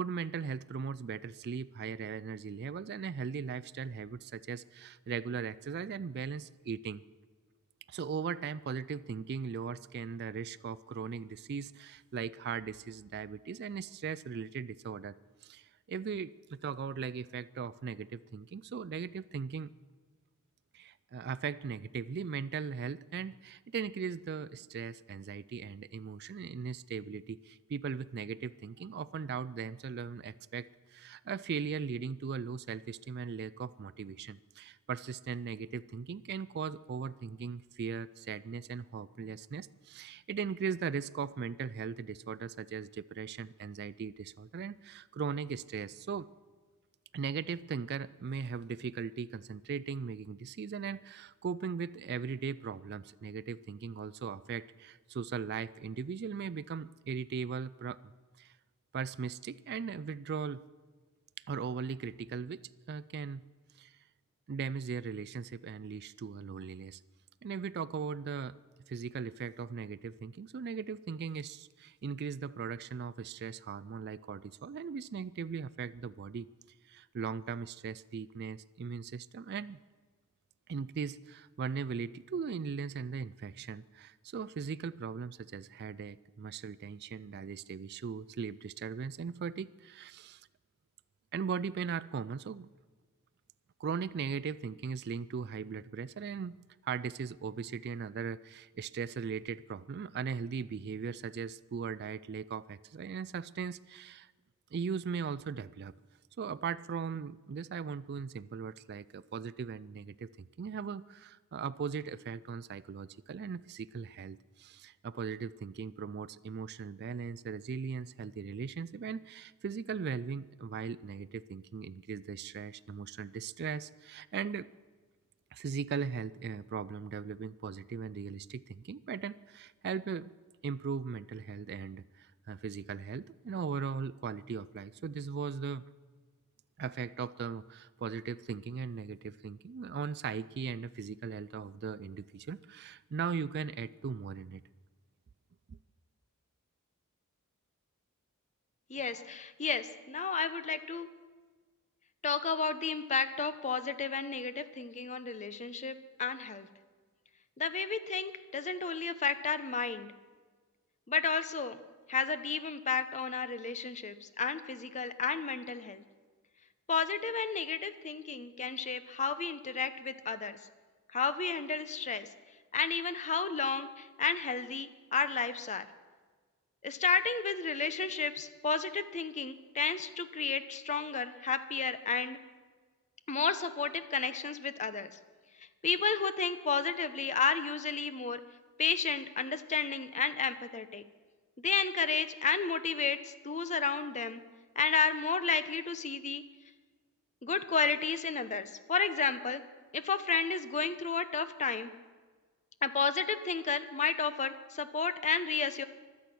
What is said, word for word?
Good mental health promotes better sleep, higher energy levels, and a healthy lifestyle habits such as regular exercise and balanced eating. So over time, positive thinking lowers can the risk of chronic disease like heart disease, diabetes, and stress-related disorder. If we talk about like effect of negative thinking, so negative thinking uh, affect negatively mental health, and it increases the stress, anxiety, and emotion instability. People with negative thinking often doubt themselves and expect a failure, leading to a low self-esteem and lack of motivation. Persistent negative thinking can cause overthinking, fear, sadness, and hopelessness. It increases the risk of mental health disorders such as depression, anxiety disorder, and chronic stress. So a negative thinker may have difficulty concentrating, making decisions, and coping with everyday problems. Negative thinking also affect social life. Individual may become irritable, pro- pessimistic, and withdrawal or overly critical, which uh, can damage their relationship and leads to a loneliness. And if we talk about the physical effect of negative thinking, so negative thinking is increase the production of stress hormone like cortisol, and which negatively affect the body. Long term stress weakness immune system and increase vulnerability to the illness and the infection. So physical problems such as headache, muscle tension, digestive issue, sleep disturbance, and fatigue and body pain are common. So chronic negative thinking is linked to high blood pressure and heart disease, obesity, and other stress related problems. Unhealthy behavior such as poor diet, lack of exercise, and substance use may also develop. So apart from this, I want to in simple words like uh, positive and negative thinking have a, a opposite effect on psychological and physical health. A positive thinking promotes emotional balance, resilience, healthy relationship, and physical well-being, while negative thinking increase the stress, emotional distress, and physical health uh, problem. Developing positive and realistic thinking pattern help uh, improve mental health and uh, physical health and overall quality of life. So this was the effect of the positive thinking and negative thinking on psyche and the physical health of the individual. Now you can add two more in it. Yes, yes. Now I would like to talk about the impact of positive and negative thinking on relationship and health. The way we think doesn't only affect our mind, but also has a deep impact on our relationships and physical and mental health. Positive and negative thinking can shape how we interact with others, how we handle stress, and even how long and healthy our lives are. Starting with relationships, positive thinking tends to create stronger, happier, and more supportive connections with others. People who think positively are usually more patient, understanding, and empathetic. They encourage and motivate those around them and are more likely to see the good qualities in others. For example, if a friend is going through a tough time, a positive thinker might offer support and reassure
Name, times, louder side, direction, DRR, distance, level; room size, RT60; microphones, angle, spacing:
voice 1, 0.0-7.0 7.9-15.2 15.4-19.7 20.7-46.3 47.1-58.1 58.4-58.5 58.9-60.6 61.5-63.4 63.8-63.9 64.5-67.0 67.4-68.6 68.9-76.5 76.9-79.8 80.7-90.4 91.3-92.7 93.8-104.3 104.7-105.9 106.4-124.7 125.5-130.3 130.6-135.8 136.8-144.6 145.7-145.8, right 6 dB, 50° right, 17 dB, 0.4 m, -39 dB
voice 2, 148.9-151.1 152.2-156.7 157.6-160.1 161.1-161.8 162.1-166.0 166.9-170.6 171.1-172.3 172.7-175.9 176.8-182.4 183.3-185.2 185.8-188.4 188.8-191.0 191.6-194.4 194.8-196.4 197.4-199.6 199.9-201.9 202.8-205.8, left 5 dB, 35° left, 13 dB, 0.8 m, -32 dB
24.5 x 8.5 x 6.1 m, 1.4 s
head